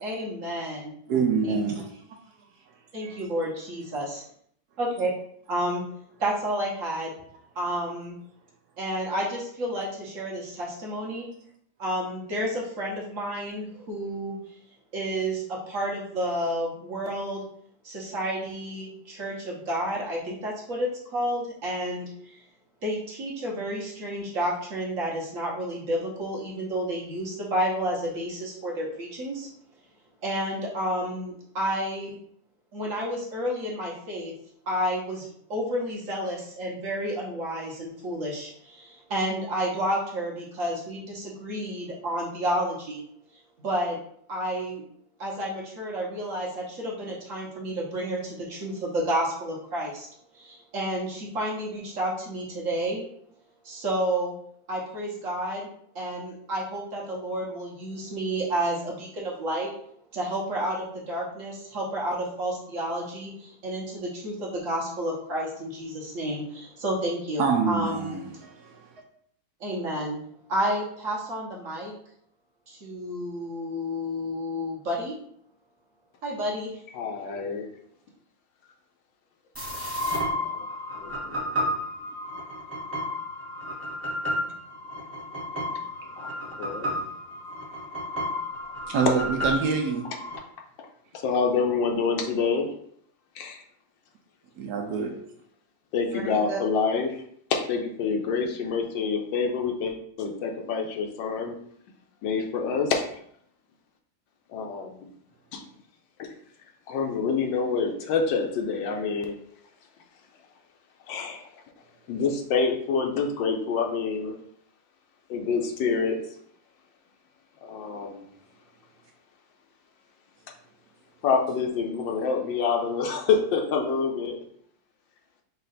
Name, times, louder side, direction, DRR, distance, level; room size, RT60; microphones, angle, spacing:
voice 1, 0.0-0.9 2.9-4.2 4.8-5.1 5.5-5.8 6.2-7.1 7.5-8.2 8.8-11.3 11.8-14.4 14.9-17.5 17.8-22.4 22.8-29.5 30.2-32.2 32.7-34.3 34.7-43.0 43.6-44.0 44.3-44.8 45.2-50.1 50.3-53.0 53.6-54.4 54.7-55.7 55.9-59.7 60.1-68.2 69.6-70.2 70.5-71.9 72.7-75.2 76.2-76.8 96.1-96.6, equal, 50° right, -4 dB, 1.4 m, -30 dB
voice 2, 1.1-1.9 2.7-2.8 3.0-3.2 67.4-69.0 85.6-85.7 86.0-87.2 88.9-90.1 94.6-95.1, right 5 dB, 70° right, 2 dB, 1.1 m, -27 dB
voice 3, 77.0-77.7 80.5-80.7 81.0-81.6 86.2-86.3 86.6-86.9 90.8-90.9 91.2-92.7 93.3-93.6 95.9-97.2 97.5-101.5 102.2-103.0 104.5-105.1 105.5-105.6 106.2-106.3 106.9-109.3 111.1-111.4 112.1-114.4 115.3-116.2 117.6-118.3 121.2-124.4, left 5 dB, 85° left, 2 dB, 1.4 m, -27 dB
sound 1, 79.5-90.4, equal, 10° right, 0.8 m, -32 dB
5.4 x 2.5 x 3.9 m, 0.66 s
omnidirectional pair, 2.0 m